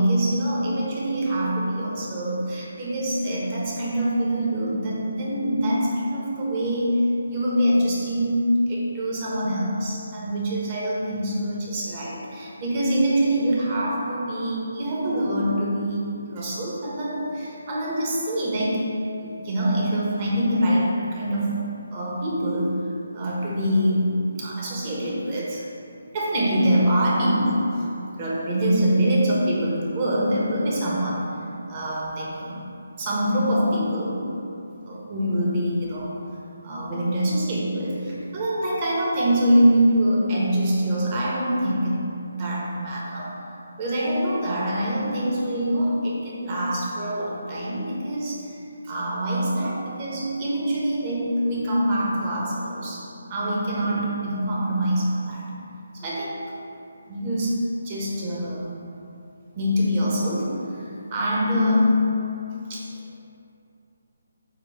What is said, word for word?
because you know eventually you have to be yourself, because uh, that's kind of you know you that then that's kind of the way you will be adjusting it to someone else, and which is I don't think so, which is right, because eventually you have to be you have to learn to be yourself, and then and then just see like you know if you're finding the right kind of uh, people uh, to be uh, associated with. Definitely, there are people. There are millions and millions of people in the world. There will be someone, uh, like you know, some group of people who you will be, you know, uh, willing to associate with. But then, like I don't think so. You need to adjust yours. I don't think in that manner because I don't know that, and I don't think so. You know, it can last for a long time because uh, why is that? Because eventually, like we come back to ourselves. Uh, we cannot, you know, compromise on that. So I think you s- just uh, need to be yourself, and uh,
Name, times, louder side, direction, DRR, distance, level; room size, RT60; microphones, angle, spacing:
voice 1, 0.0-25.6 26.1-31.4 31.7-32.6 33.0-34.3 34.9-36.2 36.6-42.0 42.3-43.4 43.8-48.6 48.8-53.0 53.3-55.5 55.9-56.5 57.1-58.8 59.5-62.2 62.7-62.9, equal, 30° right, -4 dB, 1.4 m, -24 dB
7.4 x 2.7 x 5.7 m, 2.6 s
figure-of-eight pair, 150°, 0 cm